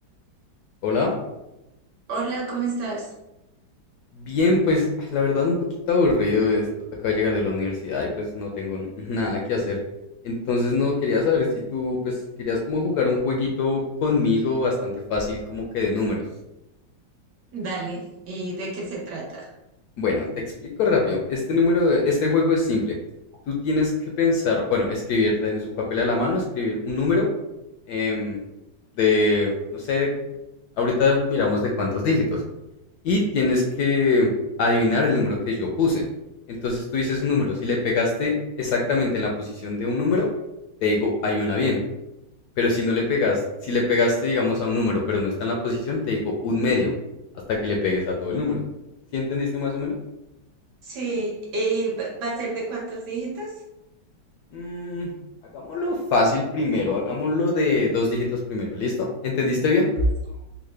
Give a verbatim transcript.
Hola, Hola, ¿cómo estás? bien, pues la verdad un poquito aburrido esto. Acabo de llegar de la universidad y pues no tengo nada que hacer. Entonces no quería saber si tú pues querías como jugar un jueguito conmigo bastante fácil como que de números. Dale, ¿y de qué se trata? Bueno, te explico rápido. Este número, este juego es simple. Tú tienes que pensar, bueno, escribir en su papel a la mano, escribir un número em, de, no sé, ahorita miramos de cuántos dígitos. Y tienes que adivinar el número que yo puse. Entonces tú dices un número. Si le pegaste exactamente en la posición de un número, te digo, hay una bien. Pero si no le pegas, si le pegaste, digamos, a un número, pero no está en la posición, te digo un medio, hasta que le pegues a todo el número. ¿Sí entendiste más o menos? Sí, ¿y va va a ser de cuántos dígitos? Mm, hagámoslo fácil primero, hagámoslo de dos dígitos primero, ¿listo? ¿Entendiste bien?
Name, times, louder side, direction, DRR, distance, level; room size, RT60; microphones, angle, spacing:
voice 1, 0.8-1.2 4.1-6.7 7.0-9.8 10.2-16.2 20.0-22.9 23.5-27.3 27.9-28.4 29.0-30.1 30.8-32.4 33.0-34.3 34.6-36.0 36.5-40.3 40.8-41.8 42.6-46.9 47.5-48.6 49.1-50.0 54.5-55.1 55.5-59.9, left 3 dB, 70° left, 0 dB, 1.0 m, -23 dB
voice 2, 2.1-3.1 17.5-19.5 50.8-53.5, right 3 dB, 65° right, -3 dB, 1.4 m, -29 dB
3.6 x 2.1 x 3.2 m, 0.92 s
omnidirectional pair, 2.0 m